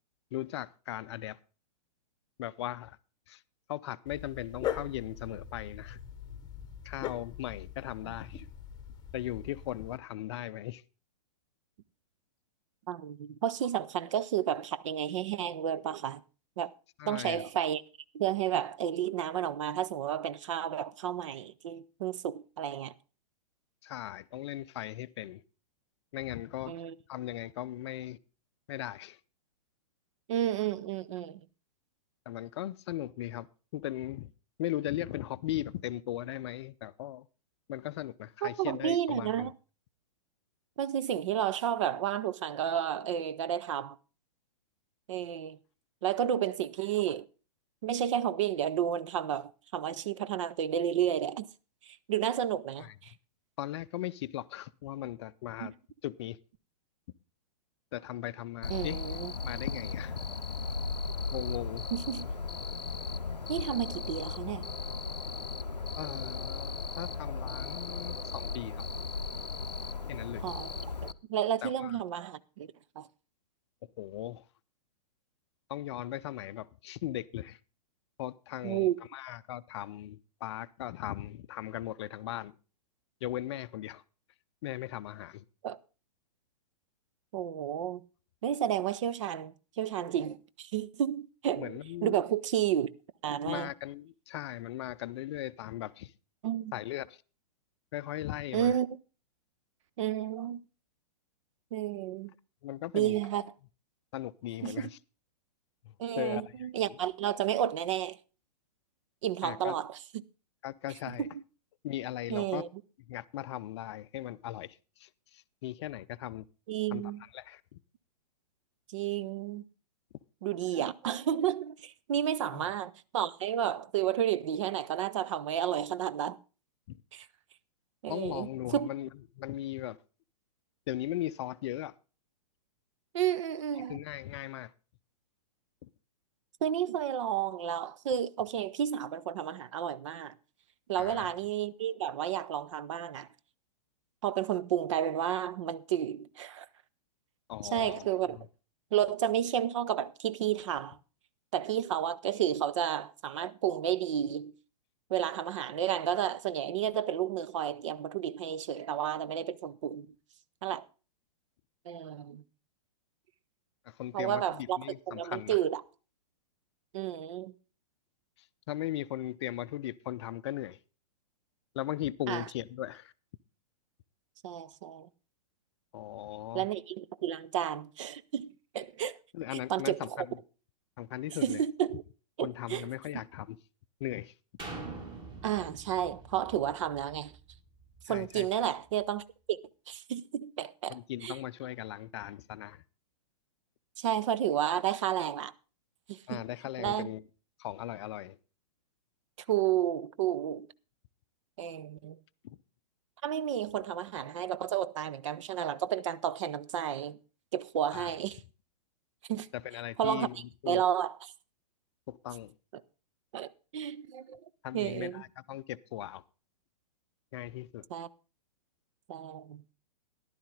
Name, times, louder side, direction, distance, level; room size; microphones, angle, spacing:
voice 1, 0.3-1.4 2.4-3.0 3.3-3.4 3.7-6.0 6.8-8.5 9.1-10.8 17.0-17.4 23.8-25.4 26.1-26.7 27.1-28.2 28.7-29.2 32.3-33.5 33.7-34.3 34.6-37.3 37.7-39.5 52.8-52.9 53.6-55.7 56.0-56.4 57.9-59.0 59.4-60.3 61.3-61.9 66.0-68.8 70.1-70.5 71.6-72.0 74.0-74.4 75.7-77.6 78.2-82.5 83.2-84.0 84.6-85.4 91.6-92.1 93.4-96.1 96.7-97.2 97.9-98.7 102.6-103.2 104.1-105.0 105.8-106.5 106.8-107.0 109.4-109.8 110.6-111.3 111.8-112.6 113.1-116.5 116.9-117.8 122.5-122.7 126.9-127.0 128.1-129.1 129.4-130.0 130.9-131.9 133.9-134.7 135.8-135.9 141.0-141.3 147.5-148.1 163.9-165.6 168.7-170.8 171.7-173.1 175.9-176.6 179.3-180.4 181.0-181.6 182.4-183.6 184.0-184.3 188.1-188.5 190.9-192.8 196.3-197.2 197.6-198.4 202.4-202.6 207.9-208.1 209.5-210.8 212.1-212.5 214.6-216.2 217.3-217.8, left 14 dB, 45° left, 0.5 m, -38 dB
Dog, 4.1-10.0, left 10 dB, 20° left, 1.1 m, -41 dB
voice 2, 12.9-16.2 16.6-16.7 17.1-17.8 18.1-22.9 26.7-26.9 30.3-31.4 38.4-39.5 40.8-44.0 45.1-45.6 46.0-47.3 47.8-51.5 51.8-53.1 55.6-55.7 58.7-59.3 61.9-62.3 63.5-64.6 70.4-70.7 71.0-72.7 73.0-73.1 78.6-79.0 85.6-85.8 87.3-88.0 88.4-92.9 93.2-93.7 96.4-96.7 98.5-98.9 100.0-100.6 101.7-102.3 102.9-103.4 104.6-104.9 106.0-108.2 109.2-109.9 111.1-111.3 112.3-112.7 116.7-117.2 118.9-119.6 120.4-126.4 127.1-127.3 128.0-128.9 133.1-134.0 136.6-140.3 140.9-143.3 144.2-146.7 147.7-148.4 148.9-151.0 151.5-154.5 155.1-160.1 160.6-160.8 161.9-162.4 164.1-164.8 165.1-165.8 166.9-167.5 172.3-172.4 174.4-175.1 176.5-178.5 178.7-179.2 179.7-180.3 181.4-182.0 182.4-182.9 185.4-187.3 188.1-189.6 189.9-191.0 191.2-191.3 194.0-195.5 196.1-196.4 196.8-197.1 199.5-200.7 201.6-202.2 203.2-207.2 207.5-208.4 209.3-209.5 210.0-210.3 210.7-211.2 213.3-214.4 214.7-215.2 217.9-218.1 219.1-219.6, right 10 dB, 50° right, 0.7 m, -31 dB
Cricket, 58.6-71.1, left 4 dB, 90° left, 0.6 m, -36 dB
sound 1, 184.6-188.4 188.9-189.0, right 3 dB, 20° right, 3.5 m, -45 dB
14.0 x 11.5 x 3.7 m
figure-of-eight pair, 110°, 21 cm